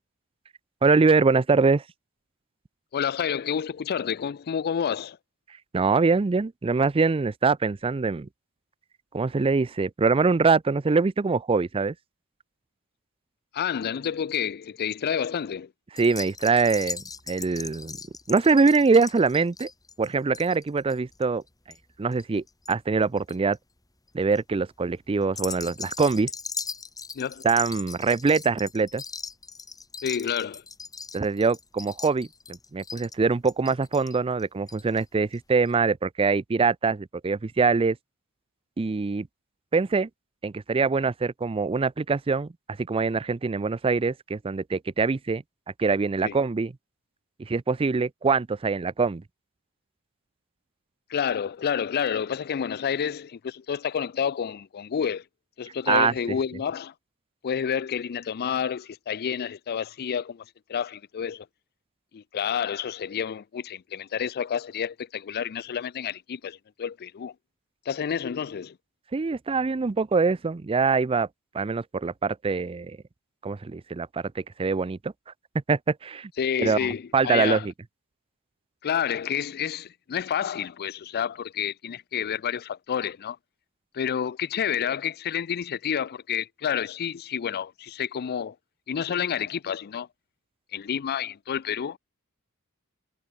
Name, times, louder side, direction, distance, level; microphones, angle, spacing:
voice 1, 0.8-1.8 5.7-8.3 9.1-11.9 16.0-18.0 18.3-19.7 20.0-21.4 22.0-23.6 24.1-26.3 27.4-29.0 31.1-38.0 38.8-39.3 39.7-40.1 40.4-42.5 42.8-45.4 45.8-46.7 47.4-49.2 55.9-56.1 69.1-71.3 71.5-73.0 73.4-75.1 75.7-76.3 76.6-76.9 77.1-77.7, right 4 dB, 25° right, 0.4 m, -24 dB
voice 2, 2.9-5.2 13.5-15.7 27.1-27.4 30.0-30.6 46.2-46.3 51.1-55.2 55.6-56.9 57.4-60.4 60.7-61.5 62.1-67.3 67.9-68.8 76.4-77.7 78.8-83.4 83.9-88.6 88.9-90.1 90.7-92.0, left 8 dB, 45° left, 0.4 m, -29 dB
sound 1, 16.0-22.7 23.0-23.5 24.1-24.4 25.2-35.0 35.3-35.4 35.7-35.8, left 5 dB, 15° left, 1.9 m, -39 dB
head